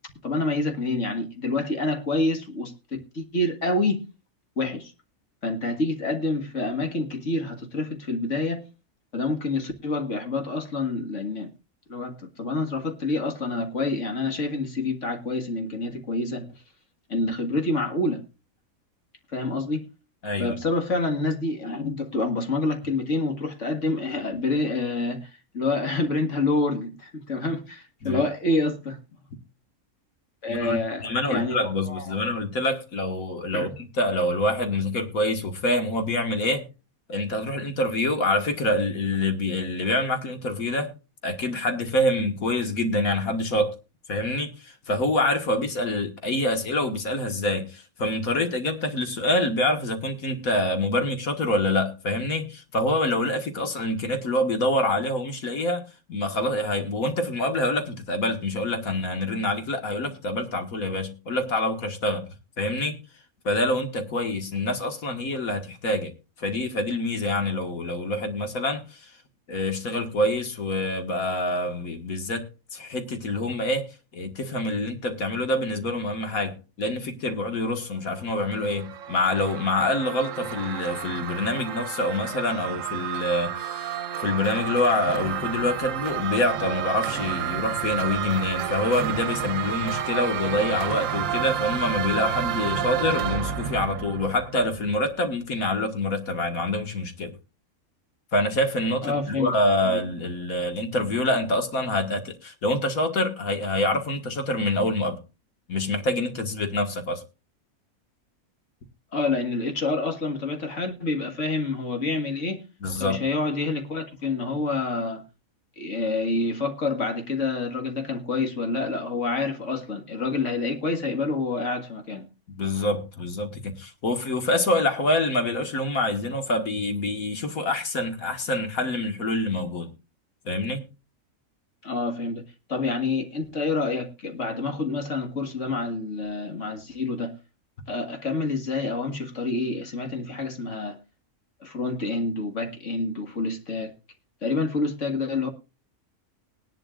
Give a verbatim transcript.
طب أنا أميّزك منين؟ يعني دلوقتي أنا كويس وسط كتير أوي وِحِش، فأنت هتيجي تقدّم في أماكن كتير هتترفض في البداية، فده ممكن يصيبك بإحباط أصلًا، لإن اللي هو أنت طب أنا اترفضت ليه أصلًا؟ أنا كوي يعني أنا شايف إن الCV بتاعك كويس، إن إمكانياتي كويسة، إن خبرتي معقولة، فاهم قصدي؟ ايوه. فبسبب فعلًا الناس دي يعني أنت بتبقى مبصمج لك كلمتين وتروح تقدّم ه بري آآ اللي هو print hello world تمام، اللي هو إيه يا اسطى؟ آآ زي ما أنا قُلت يعني لك بُص، بُص زي ما أنا قُلت لك لو لو أنت لو الواحد مذاكر كويس وفاهم هو بيعمل إيه، أنت هتروح الinterview على فكرة ال اللي بي اللي بيعمل معاك الinterview ده أكيد حد فاهم كويس جدًا يعني حد شاطر، فاهمني؟ فهو عارف هو بيسأل أي أسئلة وبيسألها إزاي، فمن طريقة إجابتك للسؤال بيعرف إذا كنت أنت مبرمج شاطر والّا لأ، فاهمني؟ فهو لو لقى فيك أصلًا الإمكانيات اللي هو بيدوّر عليها ومش لاقيها ما خلاص هي... وانت في المقابله هيقول لك انت اتقبلت، مش هيقول لك هن... هنرن عليك، لا هيقول لك اتقبلت على طول يا باشا، يقول لك تعالى بكره اشتغل، فاهمني؟ فده لو انت كويس الناس اصلا هي اللي هتحتاجك، فدي فدي الميزه يعني لو لو الواحد مثلا اه، اشتغل كويس وبقى بالذات في حته اللي هم ايه اه، تفهم اللي انت بتعمله ده بالنسبه لهم اهم حاجه، لان في كتير بيقعدوا يرصوا مش عارفين هو بيعملوا ايه، مع لو مع اقل غلطه في ال... في البرنامج نفسه او مثلا او في ال... في البرنامج اللي هو او الكود اللي هو كاتبه بيعطل، ما بيعرفش يروح فين او يجي منين، فهو ده بيسبب لهم مشكله وبيضيع وقت وكده، فهم ما بيلاقوا حد شاطر بيمسكوه فيه على طول، وحتى لو في المرتب ممكن يعلوا لك المرتب عادي ما عندهمش مشكله. فانا شايف ان نقطه آه اللي هو فهمت. ال- ال- الانترفيو، لا انت اصلا هت... هت... لو انت شاطر هي... هيعرفوا ان انت شاطر من اول مقابله، مش محتاج ان انت تثبت نفسك اصلا. آه لأن الHR أصلًا بطبيعة الحال بيبقى فاهم هو بيعمل إيه، فمش بالظبط. هيقعد يهلك وقته في إن هو ي يفكّر بعد كده الراجل ده كان كويس والّا لأ، لأ هو عارف أصلًا الراجل اللي هيلاقيه كويس هيقبله وهو قاعد في مكانه. بالظبط بالظبط كده. وفي وفي أسوأ الأحوال ما بيلاقوش اللي هم عايزينه فبيشوفوا أحسن أحسن حل من الحلول اللي موجودة، فاهمني؟ آه فهمتك. طب يعني أنت إيه رأيك بعد ما آخد مثلًا الكورس ده مع ال مع الزيرو ده، أ أكمّل إزاي أو أمشي في طريق إيه؟ سمعت إن في حاجة اسمها front end وback end وfull stack، تقريبًا full stack ده اللي هو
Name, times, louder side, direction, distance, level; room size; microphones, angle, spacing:
voice 1, 0.2-4.1 4.6-4.9 5.4-8.6 9.1-11.5 11.9-16.5 17.1-18.2 19.3-19.9 20.4-29.0 30.4-32.2 33.5-33.7 99.0-99.6 99.8-100.0 109.1-112.6 113.0-115.2 115.8-122.3 131.8-132.4 132.7-137.4 137.9-141.0 141.6-143.9 144.4-145.5, left 3 dB, 60° left, 2.1 m, -27 dB
voice 2, 20.2-20.6 28.0-28.2 30.5-36.6 37.1-40.9 41.2-43.8 44.1-55.8 56.1-62.3 62.6-63.0 63.4-66.1 66.4-69.0 69.5-73.9 74.1-97.3 98.3-105.2 105.7-107.2 112.8-113.2 122.6-129.9 130.5-130.9, left 1 dB, 75° left, 2.1 m, -26 dB
sound 1, 78.2-95.1, right 9 dB, 65° right, 1.1 m, -31 dB
19.5 x 11.0 x 2.4 m
omnidirectional pair, 1.5 m